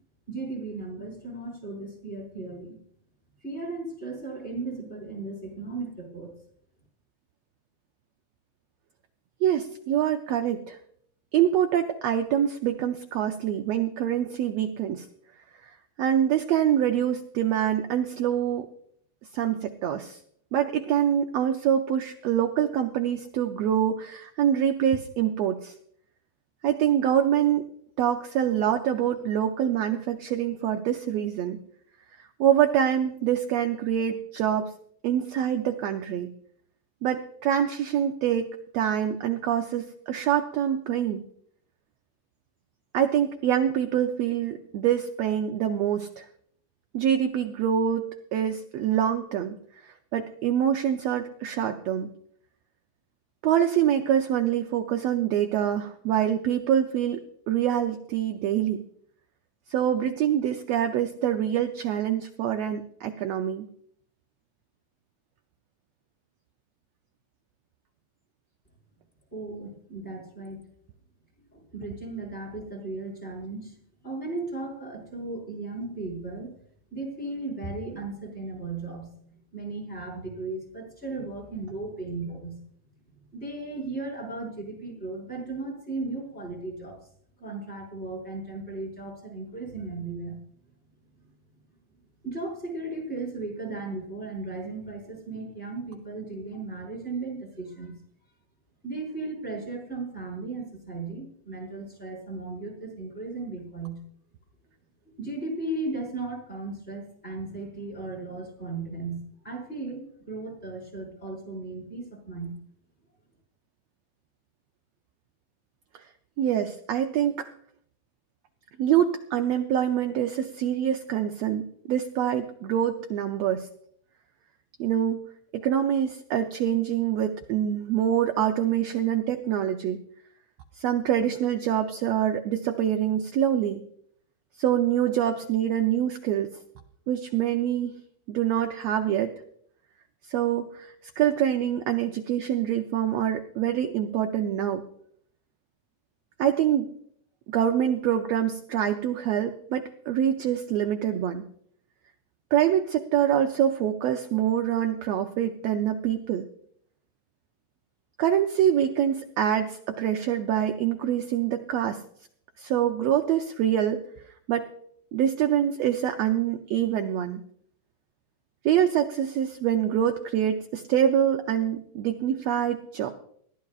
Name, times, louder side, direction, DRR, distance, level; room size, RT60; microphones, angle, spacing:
voice 1, 0.3-2.8 3.4-6.3 69.3-70.6 71.5-73.7 74.0-76.5 76.9-79.1 79.5-82.6 83.3-87.0 87.4-90.4 92.2-97.9 98.8-104.0 105.2-112.6, right 3 dB, 15° left, 1 dB, 5.1 m, -36 dB
voice 2, 9.4-10.8 11.3-15.0 16.0-18.7 19.3-20.2 20.5-25.7 26.6-27.7 28.0-31.6 32.2-34.7 35.0-36.3 37.0-38.5 38.7-41.2 42.9-46.2 46.9-48.1 48.3-49.5 50.1-52.1 53.4-58.8 59.7-63.6 116.4-117.5 118.8-123.7 124.8-125.2 125.5-130.0 130.8-133.8 134.6-136.5 137.1-137.9 138.3-139.3 140.3-144.8 146.4-146.9 147.5-151.4 152.5-156.4 158.2-162.0 162.6-164.0 164.5-164.7 165.1-167.4 168.6-173.1, right 10 dB, 75° right, 5 dB, 1.6 m, -25 dB
21.0 x 13.5 x 2.4 m, 0.65 s
omnidirectional pair, 3.5 m